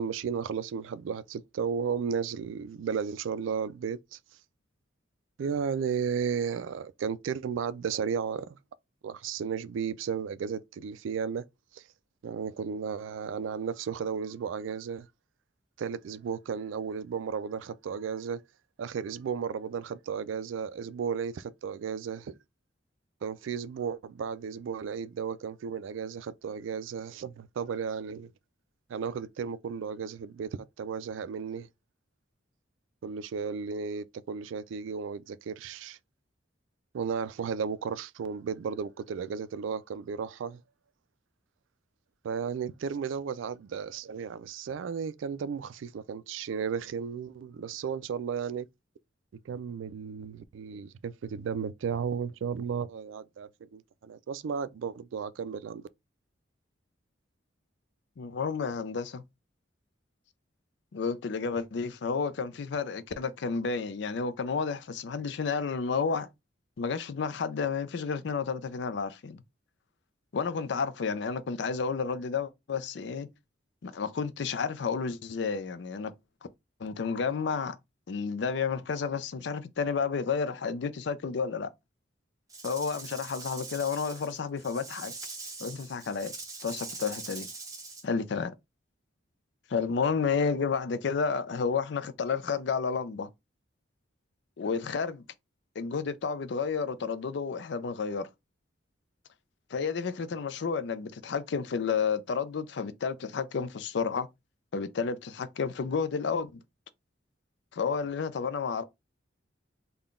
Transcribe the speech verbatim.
ماشيين هنخلصهم لحد واحد ستة، وهم نازل البلد إن شاء الله البيت. يعني كان ترم عدى سريع، ما حسناش بيه بسبب الأجازات اللي فيه ياما. يعني كنا أنا عن نفسي واخد أول أسبوع أجازة، تالت أسبوع كان أول أسبوع من رمضان خدته أجازة، آخر أسبوع من رمضان خدته أجازة، أسبوع العيد خدته أجازة، كان في أسبوع بعد أسبوع العيد ده كان في يومين أجازة خدته أجازة. طبعا يعني أنا واخد الترم كله أجازة في البيت، حتى أبويا زهق مني، كل شوية يقول لي أنت كل شوية تيجي وما بتذاكرش. وأنا أعرف واحد أبوه كرشه من البيت برضه من كتر الأجازات اللي هو كان بيروحها. فيعني الترم دوت عدى سريع، بس يعني كان دمه خفيف، ما كانش رخم. بس هو إن شاء الله يعني يكمل خفة الدم بتاعه، وإن شاء الله يعدي على خير الامتحانات. وأسمعك برضه هكمل عندك. المهم يا هندسة، جاوبت الإجابة دي. فهو كان في فرق كده كان باين، يعني هو كان واضح، بس محدش فينا قال إن هو ما جاش في دماغ حد، ما فيش غير اتنين أو تلاتة فينا اللي عارفينه. وأنا كنت عارفه، يعني أنا كنت عايز أقول الرد ده، بس إيه، ما ما كنتش عارف هقوله إزاي. يعني أنا كنت مجمع إن ده بيعمل كذا، بس مش عارف التاني بقى بيغير الديوتي سايكل دي ولا لأ. فهو قام شرحها لصاحبي كده، وأنا واقف ورا صاحبي فبضحك. طب أنت بتضحك على إيه؟ توسع كنت الحتة دي. قال لي تمام. فالمهم ايه، جه بعد كده هو احنا خ- طالعين خارج على لمبة، والخارج الجهد بتاعه بيتغير وتردده واحنا بنغيره. فهي دي فكرة المشروع، انك بتتحكم في التردد، فبالتالي بتتحكم في السرعة، فبالتالي بتتحكم في الجهد الاوت. فهو قال لنا طب انا ما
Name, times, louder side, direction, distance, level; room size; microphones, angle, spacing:
voice 1, 0.0-4.2 5.4-8.6 9.0-11.4 11.7-11.8 12.2-15.1 15.8-18.4 18.8-22.3 23.2-28.3 28.9-31.7 33.0-36.0 36.9-40.6 42.2-48.7 49.5-55.8, right 6 dB, 75° right, 0.3 m, -34 dB
voice 2, 58.2-59.2 60.9-66.3 66.8-69.4 70.3-73.3 73.8-76.1 76.8-77.8 78.1-81.7 82.6-85.1 85.6-86.3 86.6-87.5 88.0-88.5 89.7-93.3 94.6-95.2 95.8-98.3 99.7-104.3 104.7-106.6 107.7-108.8, left 5 dB, 60° left, 0.4 m, -31 dB
Rattle / Rattle (instrument), 82.5-88.0, right 3 dB, 20° right, 0.8 m, -42 dB
3.7 x 2.2 x 3.6 m
head